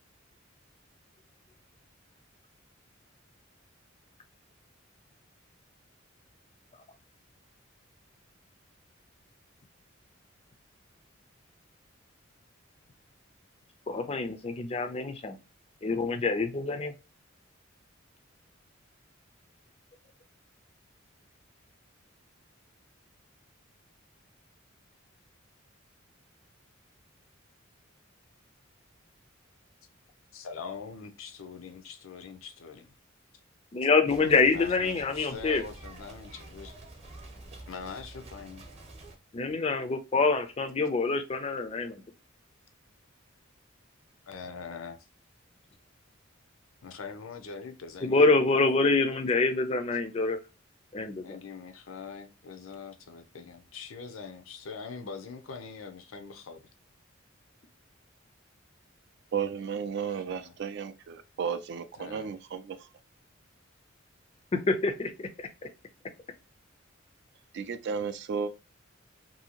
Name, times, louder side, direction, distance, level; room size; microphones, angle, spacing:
voice 1, 13.9-15.4 15.8-16.9 33.7-35.6 39.3-42.0 48.0-50.4 50.9-51.4 64.5-65.5, left 3 dB, 30° left, 0.4 m, -26 dB
voice 2, 30.3-32.9 34.5-36.7 37.7-38.7 44.3-45.1 46.8-48.4 51.2-56.6 60.3-60.5 62.0-62.3, left 5 dB, 80° left, 0.6 m, -43 dB
sound 1, 34.1-39.1, right 2 dB, 30° right, 0.8 m, -48 dB
voice 3, 59.3-62.9 67.5-68.5, right 6 dB, 55° right, 0.3 m, -33 dB
2.7 x 2.7 x 2.8 m
head